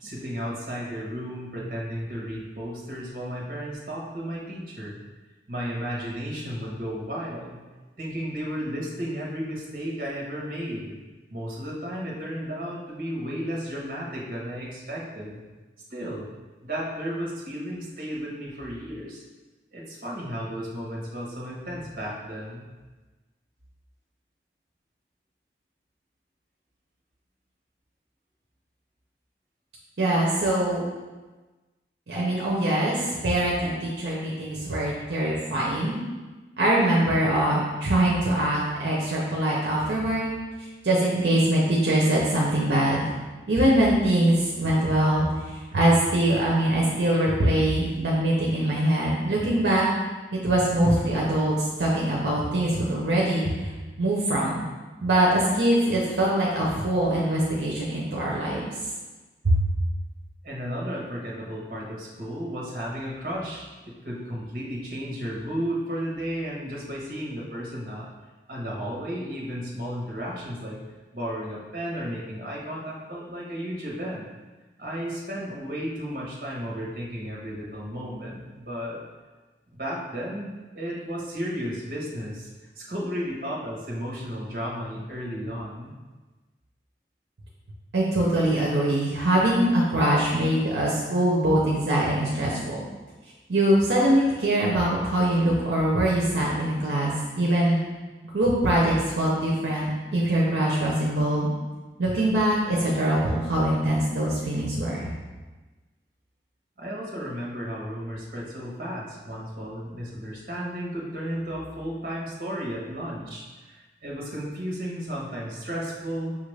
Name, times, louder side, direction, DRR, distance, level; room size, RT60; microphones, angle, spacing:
voice 1, 0.0-5.0 5.5-7.6 8.0-10.9 11.3-15.4 15.9-16.3 16.6-19.2 19.7-22.6 60.4-63.7 64.0-68.1 68.5-70.8 71.1-74.3 74.8-79.0 79.8-82.5 82.8-85.9 106.8-116.4, equal, 50° right, -4 dB, 1.0 m, -33 dB
voice 2, 30.0-30.8 32.1-36.0 36.6-40.3 40.8-43.1 43.5-49.9 50.3-53.7 54.0-54.6 55.0-58.7 59.4-59.6 87.9-92.8 93.5-97.8 98.3-101.5 102.0-105.1, right 1 dB, 75° right, -4 dB, 0.7 m, -23 dB
5.6 x 2.5 x 3.2 m, 1.2 s
head